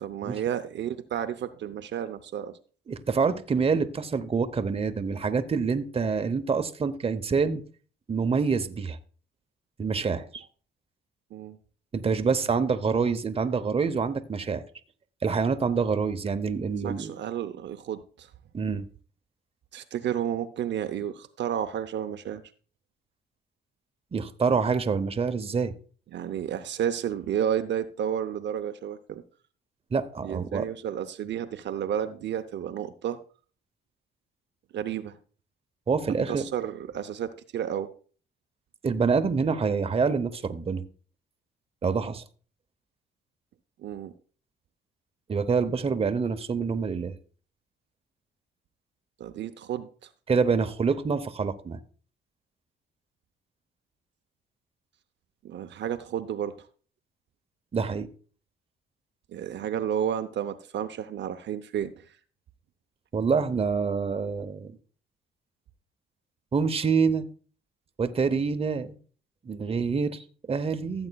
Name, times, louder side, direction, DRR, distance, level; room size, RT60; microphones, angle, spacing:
voice 1, 0.0-2.6 11.3-11.6 16.8-18.3 19.7-22.4 26.1-29.2 30.2-33.2 34.7-35.2 36.3-37.9 43.8-44.1 49.2-50.1 55.4-56.7 59.3-62.2, right 9 dB, 65° right, 8 dB, 0.7 m, -31 dB
voice 2, 2.9-7.6 8.1-9.0 9.8-10.4 11.9-14.6 15.2-17.1 18.5-18.8 24.1-25.7 29.9-30.6 35.9-36.4 38.8-40.8 41.8-42.2 45.3-47.1 50.3-51.8 57.7-58.1 63.1-64.8 66.5-67.3 68.0-69.0 69.5-71.1, right 5 dB, 30° right, 8 dB, 0.8 m, -26 dB
15.0 x 7.8 x 2.3 m, 0.40 s
cardioid pair, 90°, 20 cm